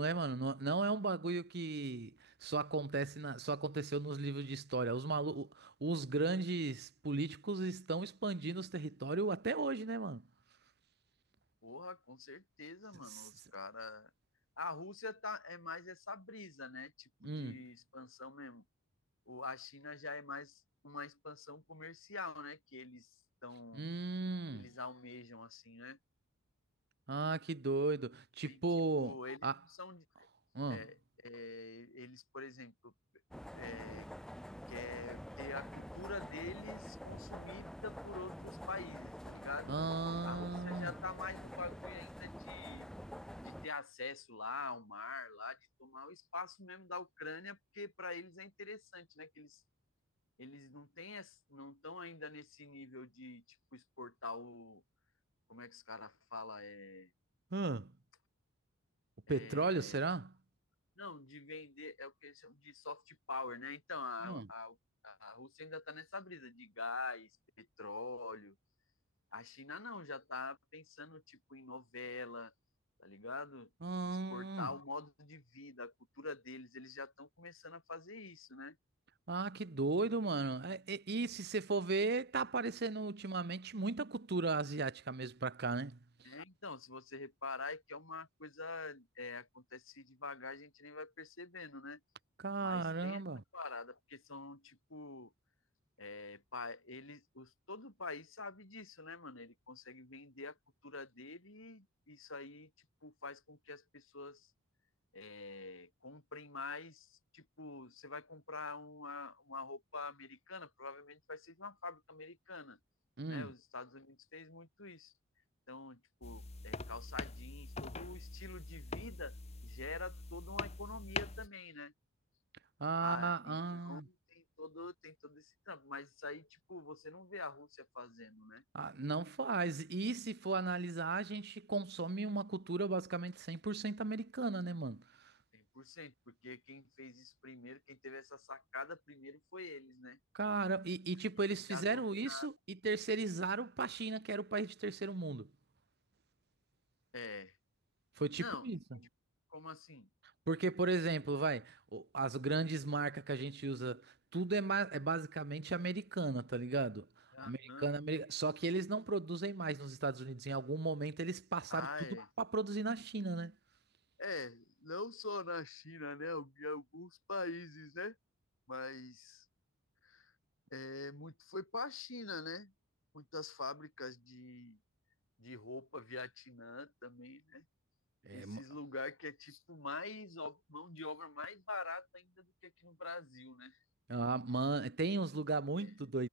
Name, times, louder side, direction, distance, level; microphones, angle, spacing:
voice 1, 0.0-10.2 13.1-13.2 17.2-17.6 23.7-24.7 27.1-29.2 29.4-29.5 30.5-30.9 39.7-40.9 57.5-57.9 59.3-60.3 64.2-64.5 73.8-74.7 79.3-86.0 92.4-93.4 113.2-113.5 122.8-124.1 128.7-135.0 140.3-145.5 148.2-148.8 150.5-154.0 154.3-157.1 157.4-161.9 162.4-163.5 178.2-178.6 184.1-186.3, right 3 dB, 50° right, 0.9 m, -36 dB
voice 2, 11.6-14.1 14.6-18.6 19.3-23.1 23.4-23.9 24.5-26.0 28.4-28.6 29.0-30.3 30.7-31.0 31.2-32.9 33.5-34.1 34.7-39.7 40.2-42.9 43.4-49.6 50.4-53.4 53.7-54.8 55.5-57.1 59.3-60.0 61.0-64.8 65.0-67.3 67.6-68.5 69.3-72.5 73.0-73.7 74.0-78.8 86.2-92.0 92.6-93.2 93.5-95.3 96.0-100.6 100.8-102.7 103.0-104.5 105.1-112.8 113.3-115.1 115.7-119.4 119.6-121.9 123.0-124.0 124.3-128.6 135.5-140.2 141.7-142.5 147.1-147.5 148.4-148.7 149.5-150.1 157.3-157.9 161.7-162.3 164.2-168.2 168.7-169.4 170.0-170.3 170.7-172.7 173.1-174.8 175.4-177.6 178.3-183.8, left 3 dB, 70° left, 6.7 m, -46 dB
sound 1, 33.3-43.7, equal, 5° left, 1.2 m, -48 dB
sound 2, 116.2-121.5, left 3 dB, 30° left, 1.0 m, -44 dB
head